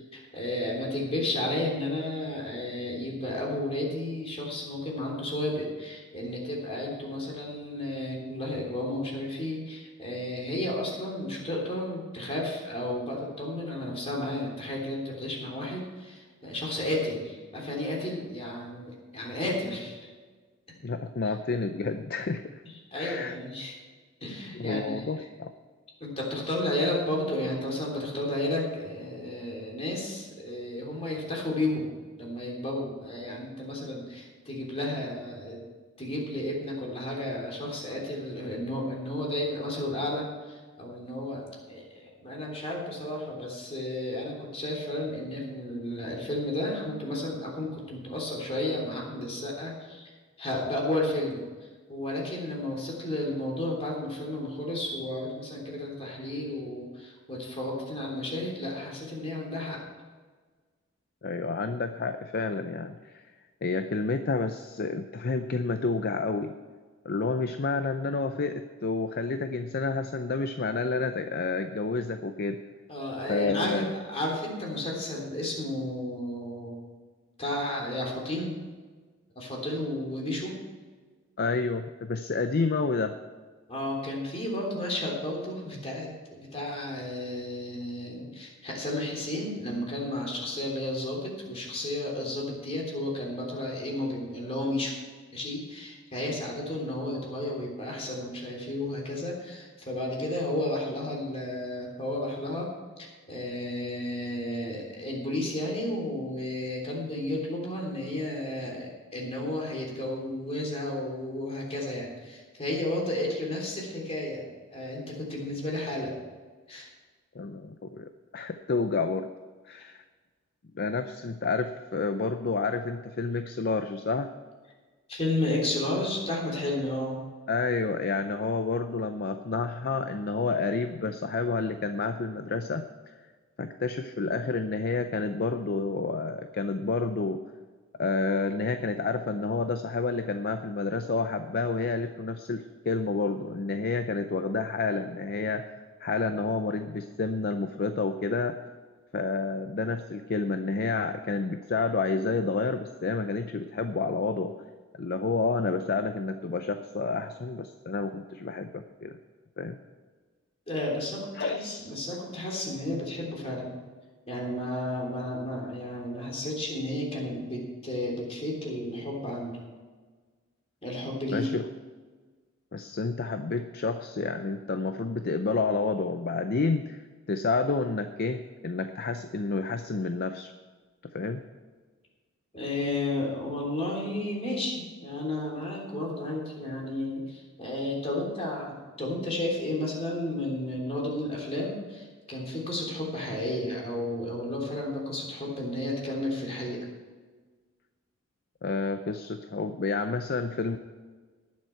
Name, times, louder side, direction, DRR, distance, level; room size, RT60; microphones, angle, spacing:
voice 1, 0.1-20.1 21.2-21.3 22.9-23.7 24.2-25.0 26.0-35.6 36.0-50.1 50.4-51.4 51.9-59.8 72.9-76.8 77.4-78.6 79.4-80.5 83.7-94.9 95.3-102.7 103.0-116.1 116.7-116.9 125.1-127.2 160.7-163.7 164.3-169.5 170.8-171.5 182.5-196.8, left 1 dB, 30° left, -2 dB, 3.3 m, -32 dB
voice 2, 20.8-22.4 23.0-23.4 24.5-25.5 61.2-63.2 63.6-66.5 67.0-72.6 73.3-73.9 81.4-83.2 117.3-119.3 119.7-120.0 120.7-124.3 127.5-132.8 133.6-137.4 138.0-148.6 149.1-154.5 155.0-159.1 159.6-159.8 161.3-161.9 171.3-171.6 172.7-177.0 177.3-180.5 181.1-181.4 198.6-200.8, left 4 dB, 50° left, 9 dB, 0.5 m, -29 dB
19.0 x 7.4 x 4.6 m, 1.4 s
head